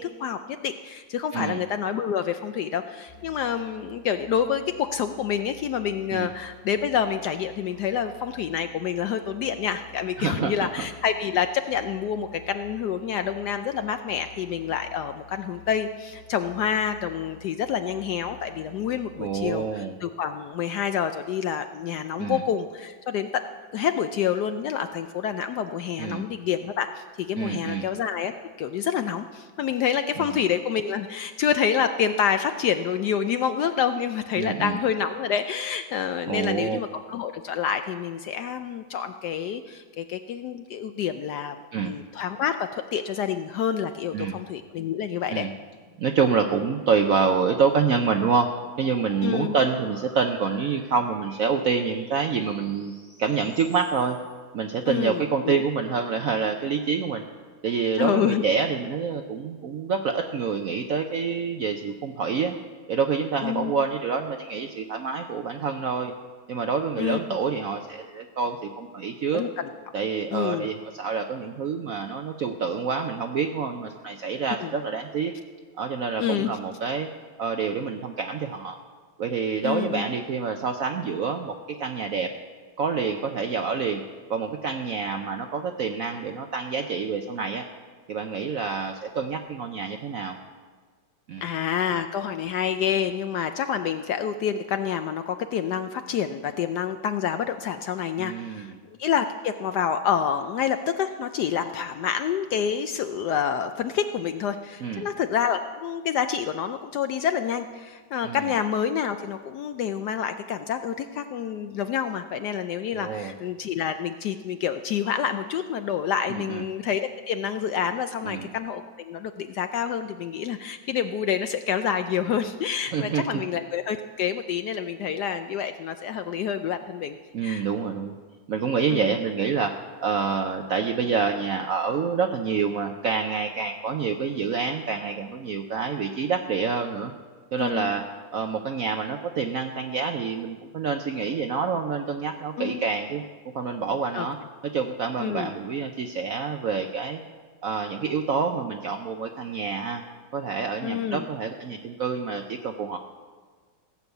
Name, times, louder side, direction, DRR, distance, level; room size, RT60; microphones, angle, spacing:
voice 1, 0.0-23.4 23.7-28.3 28.6-41.6 41.8-45.5 49.2-49.5 54.9-55.7 58.0-58.4 63.4-63.7 67.0-67.2 69.3-69.5 70.3-70.7 74.6-74.7 76.2-76.6 79.6-80.0 91.4-98.7 99.0-127.2 127.4-127.6 128.9-129.1 137.6-137.9 142.6-142.8 144.1-144.3 145.2-145.5 150.8-151.2, left 8 dB, 75° left, 9 dB, 1.0 m, -28 dB
Musical instrument, 3.1-19.5, left 4 dB, 35° left, 0.3 m, -49 dB
voice 2, 10.2-10.5 10.8-10.9 19.2-20.0 22.2-22.4 26.0-26.2 27.4-27.9 30.2-30.4 34.4-34.8 36.3-36.8 41.7-41.9 44.1-44.4 45.3-45.5 46.0-48.5 48.8-52.9 53.2-54.2 54.5-57.2 57.6-62.5 62.9-66.1 66.5-69.4 69.9-75.3 75.8-77.1 77.4-78.8 79.2-82.3 82.8-84.0 84.3-87.6 88.1-90.4 91.3-91.4 98.2-98.8 104.8-105.1 108.2-108.4 112.9-113.3 116.3-116.6 118.2-118.5 122.9-123.4 127.3-128.2 128.5-129.7 130.0-137.1 137.5-138.0 138.3-143.2 143.5-144.4 144.7-147.2 147.6-150.0 150.3-153.0, right 5 dB, 70° right, 5 dB, 0.8 m, -27 dB
sound 1, 44.6-54.3, right 1 dB, 5° right, 3.0 m, -50 dB
16.0 x 7.0 x 8.1 m, 1.5 s
omnidirectional pair, 2.2 m